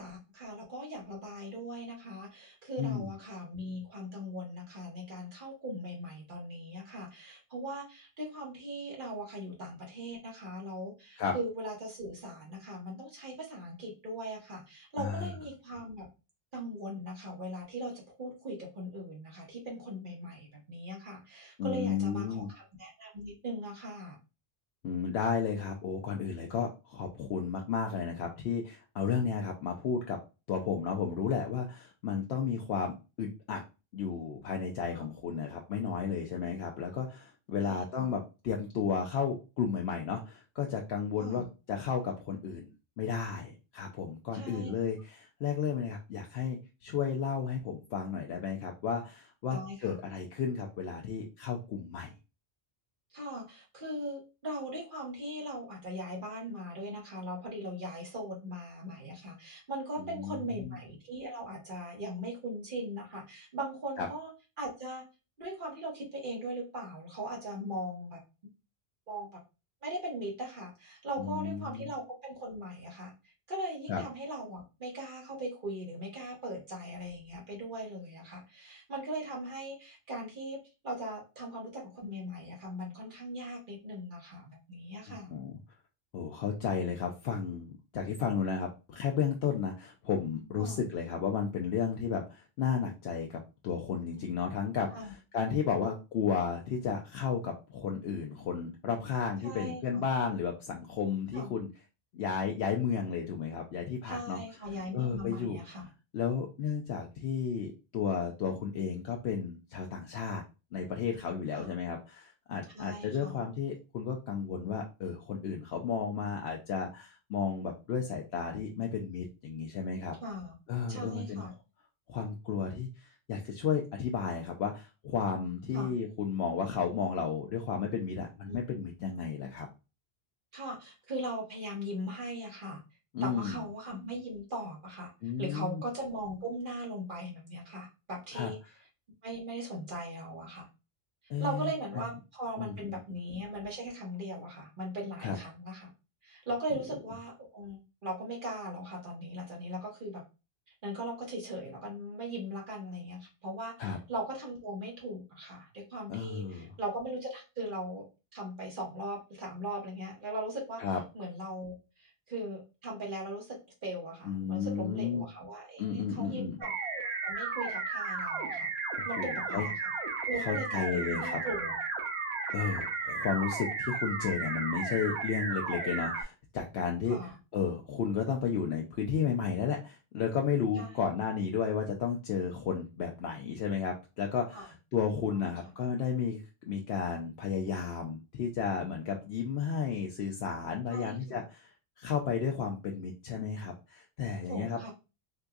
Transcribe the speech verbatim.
ตักค่ะ แล้วก็อยากระบายด้วยนะคะ คือเราออืม ะค่ะมีความกังวลน่ะค่ะในการเข้ากลุ่มใหม่ ๆ ตอนนี้อะค่ะ เพราะว่าด้วยความที่เราอะค่ะอยู่ต่างประเทศนะคะ แล้วคครับ ือเวลาจะสื่อสารน่ะค่ะ มันต้องใช้ภาษาอังกฤษด้วยอะค่ะ เรอาก็เลยมีา ความแบบกังวลน่ะค่ะ เวลาที่เราจะพูดคุยกับคนอื่นน่ะค่ะ ที่เป็นคนใหม่ ๆ แบบนี้อะค่ะ อืก็เลยอยากจะมาขอม คำแนะนำนิดหนึ่งอะค่ะ อืม ได้เลยครับ โอ้ ก่อนอื่นเลยก็ขอบคุณมาก ๆ เลยนะครับ ที่เอาเรื่องเนี้ยครับมาพูดกับตัวผมเนาะ ผมรู้แหละว่ามันต้องมีความอึดอัดอยู่ภายในใจของคุณน่ะครับไม่น้อยเลย ใช่ไหมครับ แล้วก็เวใชล่าตค้อ่งะ แบบเตรียมตัวเข้ากลุ่มใหม่ ๆ เนาะ ก็จะกังวคล่ว่าะ จะเข้ากับคนอื่นไม่ได้ครับผม ก่อใชน่อื่นเลย ค่ะ แรกเริ่มเลยนะครับ อยากให้ช่วยเล่าให้ผมฟังหน่อยได้ไหมครับว่า ว่ไาด้เคก่ิดะ อะไรขึ้นครับเวลาที่เข้ากลุ่มใหม่? ค่ะ คือเราด้วยความที่เราอาจจะย้ายบ้านมาด้วยนะคะ แล้วพอดีเราย้ายโซนมาใหม่อะค่ะ มันก็อืเป็นคนใหม่ ม ๆ ที่เราอาจจะยังไม่คุ้นชินน่ะค่ะ บางคนครับ ก็อาจจะด้วยความที่เราคิดไปเองด้วยหรือเปล่า เขาอาจจะมองแบบ มองแบบไม่ได้เป็นมิตรอะค่ะ แล้วอืก็ด้วยความที่ม เราก็เป็นคนใหม่อะค่ะ ก็เลยยิ่งทครับ ำให้เราอะไม่กล้าเข้าไปคุย หรือไม่กล้าเปิดใจ อะไรอย่างเงี้ย ไปด้วยเลยอะค่ะ มันก็เลยทำให้การที่เราจะทำความรู้จักกับคนใหม่ ๆ อะค่ะ มันค่อนข้างยากนิดหนึ่งอะค่ะ แบบนี้อะค่ะ โอ้โฮ โอ้ เข้าใจเลยครับ ฟัง จากที่ฟังดูนะครับ แค่เบื้องต้นนะ ผมครู่้สึะ กเลยครับว่า มันเป็นเรื่องที่แบบน่าหนักใจกับตัวคุณจริง ๆ เนาะ ทั้งกับค่ะ การที่บอกว่า กลัวที่จะเข้ากับคนอื่น คนรอบข้างใชที่่เป็นเพื่คอน่ะ บ้าน หรือแบบสังคมทคี่่ะ คุณย้าย ย้ายเมืองเลย ถูกไหมครับ ย้ายที่ใพชั่กเนาะ ค่ะ ย้ายเเออ มืองมาใหมไปอยู่ อะค่ะ แล้วเนื่องจากที่ตัว ตัวคุณเองก็เป็นชาวต่างชาติในประเทศเขาอยู่แลค้ว่ะ ใช่ไหมครับ อาจ ใช่อาจจะดค้ว่ยคะ วามที่คุณก็กังวลว่า เอ่อ คนอื่นเขามองมา อาจจะมองแบบด้วยสายตาที่ไม่เป็นมิตร อย่างงี้ใช่ไหมครับ ค่ะ เอใช่อ ๆ มันเปค็น่ะ ความกลัวที่อยากจะช่วยอธิบายอะครับว่า ความทคี่่ะ คุณมองว่า เขามองเราด้วยความไม่เป็นมิตรอะ มันอือ ไม่เป็นมิตรยังไงเหรอครับ? ค่ะ คือเราพยายามยิ้มให้อะค่ะ อืแต่ว่าเขาม อะค่ะไม่ยิ้มตอบอะค่ะ อืหรือเขาม ก็จะมองก้มหน้าลงไปแบบเนี้ยค่ะ แบบทคี่รับ ไม่ ไม่ได้สนใจเราอะค่ะ เอ๊ เราก็เลยเหมือนว่า แบบ พอมันเป็นอืม แบบนี้ มันไม่ใช่แค่ครั้งเดียวอะค่ะ มันเป็นหลายครับ ครั้งอะค่ะ เราก็เลโอยรู้สึกว่า ้ อืม เราก็ไม่กล้าแล้วค่ะตอนนี้ หลังจากนี้เราก็คือแบบ งั้นก็เราก็เฉย ๆ แล้วกันไม่ยิ้มแล้วกัน อะไรอย่างเงี้ยค่ะ เพราะว่าครับ เราก็ทำตัวไม่ถูกอะค่ะ ด้วยความเที่ออ เราก็ไม่รู้จะ ท คือเราทำไป สอง รอบ สาม รอบ อะไรเงี้ย แล้วเรารู้สึกว่า ครับ เหมือนเรา คือทำไปแล้วเรารู้สึก fail อะคอ่ะ ืเรารู้สึกล้มเหลม วอะค่ะว่า เอ๊อืะ เขายิ้มอ ๆ ๆ ๆ แบบ เขาไม่คุยทักทายเราอะค่ะ โอ้โมฮ ันเป็นแบบเขเ้า นี้ยค่ะ เราเข้ก็าเลยใจกลายเป็นน่เลยคารับ กลัว เออ ความรู้สึกที่คุณเจอเนี่ยมันไม่ใช่เรื่องเล็ก ๆ เลยเนาะ จากการที่ ค่ะ เอ่อ คุณก็ต้องไปอยู่ในพื้นที่ใหม่ ๆ นั่นแหละ แล้วก็ไม่รู้ใช่ ก่อนหน้านี้ด้วยว่า จะต้องเจอคนแบบไหน ใช่ไหมครับ แล้วก็ค่ะ ตัวคถูกุณน่ะครต้องคับ่ะ ก็ได้มี มีการพยายามที่จะเหมือนกับยิ้มให้สื่อสาร ใพชย่ายามทีค่่จะะ เข้าไปด้วยความเป็นมิตร ใช่ไหมครับ แต่อยถ่างเงูี้ยครับ กค่ะ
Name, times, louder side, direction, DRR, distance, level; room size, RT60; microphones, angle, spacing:
voice 1, 0.0-16.1 16.5-24.2 29.0-29.2 34.9-35.0 37.6-38.1 41.2-41.5 44.3-44.7 49.5-49.9 53.1-64.3 64.6-65.0 65.4-68.2 69.1-69.4 69.8-73.1 73.5-80.6 80.8-85.4 90.6-90.8 94.2-94.3 94.9-95.1 99.4-100.0 101.3-101.6 104.0-105.9 111.5-111.7 112.7-113.4 120.2-120.5 120.9-121.5 125.7-126.0 128.5-128.6 130.5-132.8 133.2-135.1 135.4-138.6 139.2-140.7 141.4-145.9 146.2-150.2 150.8-158.0 158.3-160.8 161.1-166.7 167.0-168.7 169.0-169.9 170.3-171.8 177.1-177.3 180.8-180.9 184.5-184.7 190.9-191.4 194.5-194.9, equal, 50° right, -2 dB, 1.4 m, -39 dB
voice 2, 15.0-15.3 21.6-22.5 24.8-30.2 30.5-33.6 33.9-42.7 43.0-52.1 60.0-60.8 64.0-64.1 71.2-71.9 73.9-74.0 85.1-85.5 86.1-101.7 102.1-104.4 104.9-105.6 106.1-110.4 110.7-120.1 120.7-121.4 122.1-129.7 133.1-133.6 135.2-135.8 138.3-138.5 141.3-141.7 142.6-142.9 145.2-145.4 153.8-154.0 156.1-156.7 160.8-161.0 164.2-165.2 165.8-166.6 169.0-169.3 169.5-169.6 170.4-171.4 172.5-191.7 192.0-194.9, left 7 dB, 75° left, 1 dB, 0.8 m, -33 dB
sound 1, 166.6-176.2, right 4 dB, 75° right, 1.0 m, -34 dB
3.8 x 2.6 x 2.3 m, 0.29 s
omnidirectional pair, 1.1 m